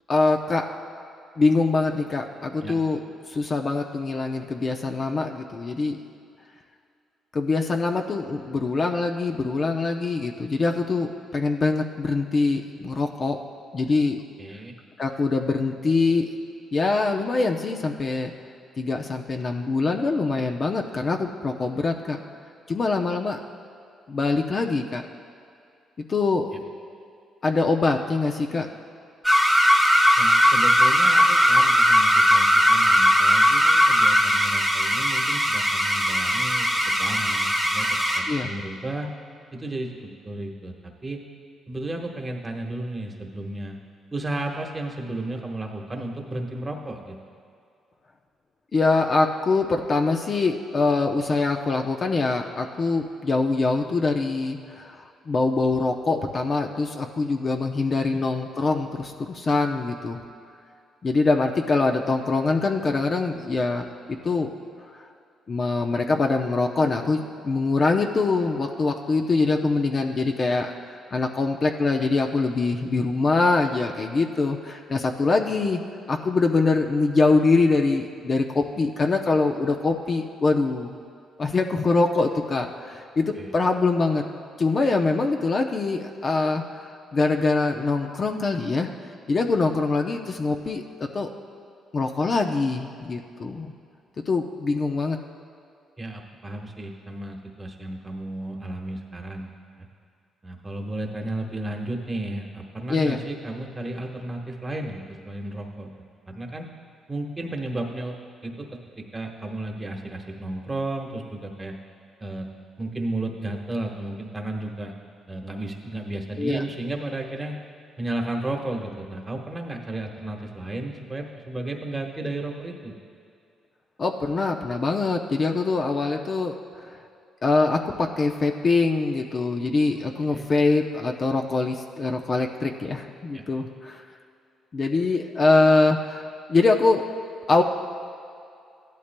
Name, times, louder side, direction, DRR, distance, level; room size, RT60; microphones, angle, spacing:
voice 1, 0.1-0.7 1.4-3.0 3.3-6.0 7.3-13.4 13.7-14.2 15.0-16.3 16.7-18.3 18.8-22.2 22.7-23.4 24.1-25.0 26.1-26.6 27.4-28.7 38.3-38.5 48.7-60.2 61.0-63.9 64.2-64.5 64.9-65.0 65.5-70.7 71.1-75.8 76.1-81.0 81.4-84.2 84.6-88.9 89.3-91.3 91.9-93.7 94.3-95.2 102.9-103.2 116.4-116.6 124.0-126.5 127.4-134.0 134.7-137.0 137.5-137.6, left 3 dB, 40° left, 3 dB, 0.7 m, -23 dB
voice 2, 14.4-14.7 30.2-37.9 38.1-39.1 39.5-39.9 40.2-40.7 41.0-41.2 41.7-43.8 44.1-47.1 58.1-58.2 83.4-83.5 96.0-99.5 100.4-105.9 106.3-106.7 107.1-108.2 108.4-108.8 109.1-111.7 112.2-112.5 112.8-114.9 115.3-117.6 118.0-123.0 130.3-130.5 133.3-133.4, right 2 dB, 20° right, 1 dB, 1.2 m, -33 dB
sound 1, 29.2-38.3, equal, 10° left, 1.5 m, -19 dB
15.0 x 11.5 x 2.2 m, 2.4 s
cardioid pair, 90°, 0 cm